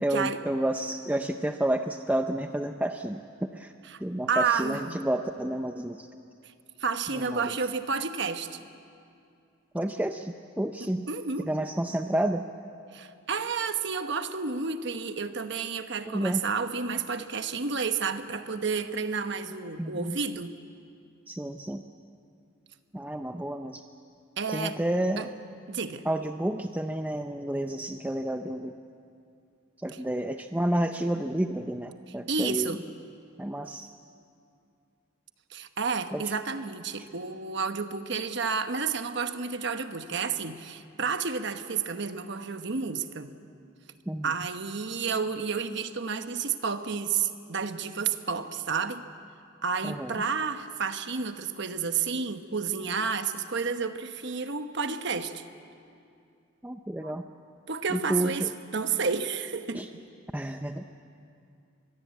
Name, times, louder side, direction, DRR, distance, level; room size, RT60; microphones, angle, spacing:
voice 1, 0.0-3.7 4.0-6.1 7.1-7.5 9.7-11.1 11.4-12.5 16.1-16.4 19.8-20.2 21.3-21.8 22.9-23.8 24.5-25.3 26.1-28.8 29.8-32.7 33.4-33.9 36.1-36.3 44.1-44.3 49.8-50.2 56.6-57.2 57.9-58.5 59.7-59.9 60.3-60.8, right 1 dB, 10° right, 6 dB, 0.5 m, -30 dB
voice 2, 4.3-5.0 6.8-8.6 10.8-11.5 12.9-20.5 24.4-24.8 25.2-25.3 25.7-26.0 32.3-32.8 35.5-43.3 44.2-49.0 49.6-55.4 57.0-57.1 57.7-60.0, right 5 dB, 60° right, 9 dB, 1.1 m, -31 dB
25.0 x 21.0 x 8.4 m, 2.5 s
head